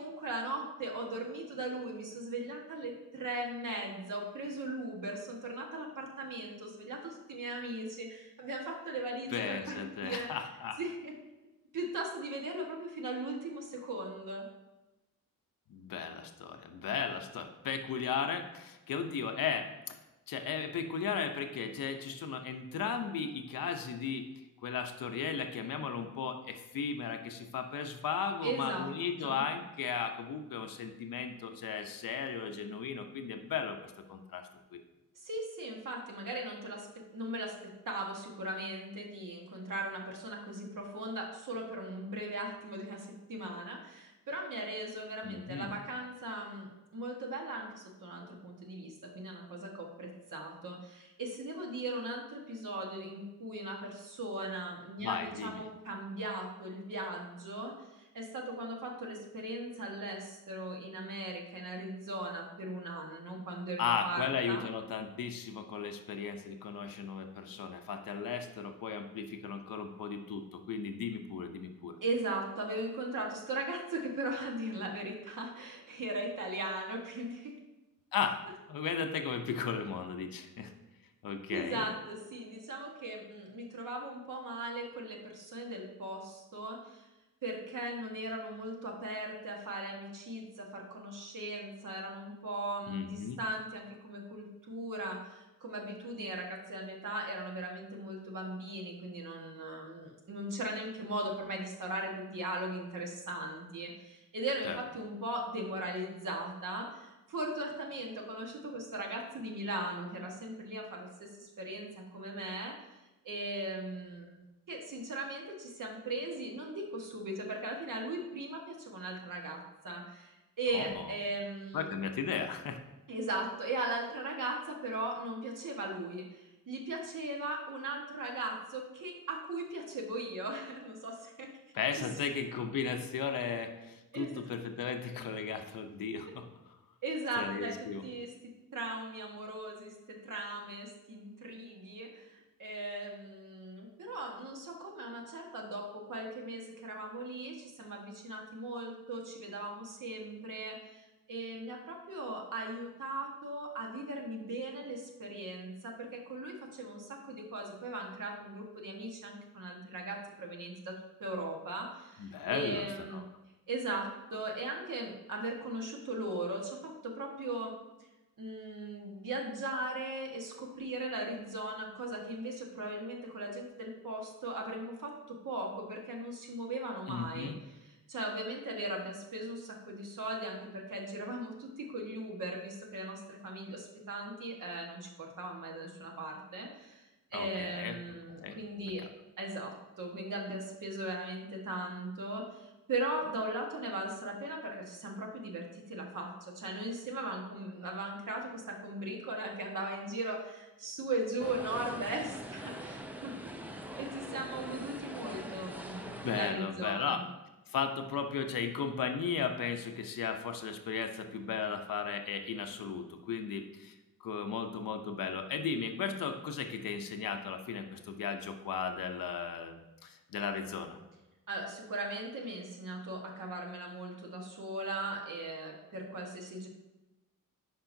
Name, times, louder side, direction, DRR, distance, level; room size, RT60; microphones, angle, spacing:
voice 1, 0.0-10.3 10.8-11.1 11.7-14.5 28.4-28.9 29.2-29.4 35.2-36.9 37.1-37.5 37.8-57.7 58.0-64.2 64.5-64.7 72.0-77.5 81.5-87.1 87.4-112.7 113.2-114.4 114.7-121.9 123.1-131.5 132.0-132.1 134.1-134.3 137.0-137.7 138.0-138.3 138.7-163.2 163.7-167.7 168.4-177.5 178.1-189.0 189.4-203.3 204.0-207.2 221.5-226.7, right 1 dB, 65° right, 1 dB, 1.4 m, -39 dB
voice 2, 9.3-10.8 15.7-20.0 20.3-24.3 24.6-34.8 45.2-45.7 55.0-55.6 63.8-72.0 78.1-78.4 78.7-80.7 81.2-81.9 92.9-93.4 104.6-104.8 120.7-121.1 121.7-122.8 131.7-136.5 137.4-138.0 162.2-163.2 177.1-177.5 187.3-188.0 188.3-188.6 189.0-189.1 206.1-207.2 207.7-213.9 214.2-221.0, left 7 dB, 80° left, 7 dB, 0.7 m, -36 dB
sound 1, 201.4-206.5, right 1 dB, 5° right, 0.4 m, -43 dB
10.5 x 4.7 x 2.6 m, 1.0 s
wide cardioid pair, 125°, 34 cm